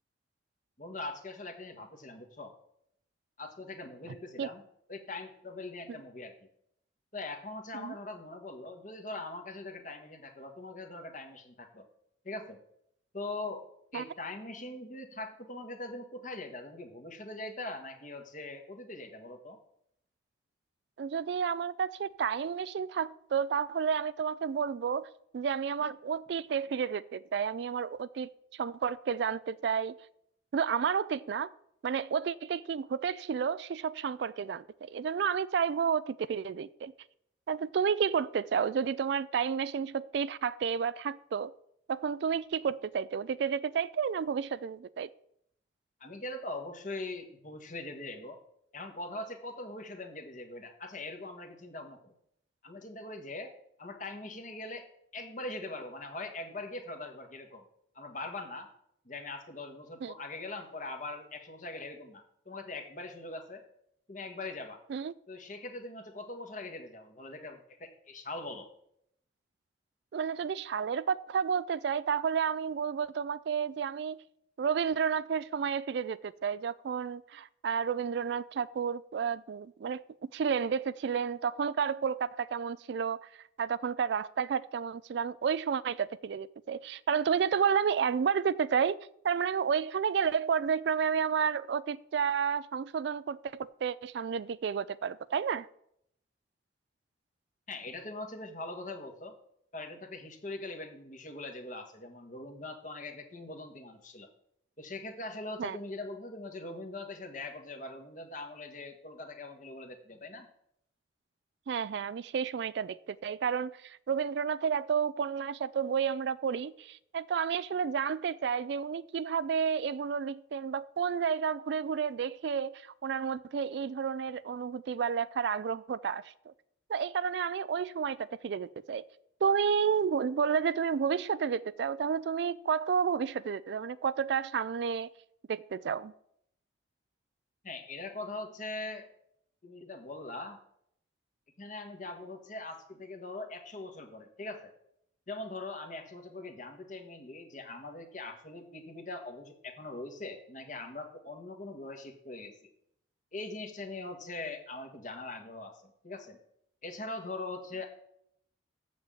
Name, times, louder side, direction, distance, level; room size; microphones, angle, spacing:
voice 1, 0.8-2.5 3.4-4.6 4.9-6.3 7.1-11.8 12.2-12.6 13.1-13.6 13.9-19.6 46.0-48.4 48.7-52.1 52.6-53.5 53.8-54.9 55.1-57.6 57.9-58.7 59.0-63.6 64.1-64.8 65.3-68.7 97.7-99.4 99.7-104.3 104.8-110.5 137.6-139.1 139.6-140.6 141.6-144.7 145.3-152.5 153.3-156.4 156.8-157.9, left 2 dB, 40° left, 1.5 m, -42 dB
voice 2, 21.0-30.0 30.5-31.5 31.8-36.9 37.5-41.5 41.9-45.1 60.0-60.1 64.9-65.1 70.1-74.2 74.6-80.0 80.3-83.3 83.6-95.7 105.6-105.8 111.7-126.5 126.9-129.0 129.4-135.1 135.5-136.1, right 7 dB, 65° right, 0.3 m, -31 dB
7.3 x 6.1 x 7.6 m
head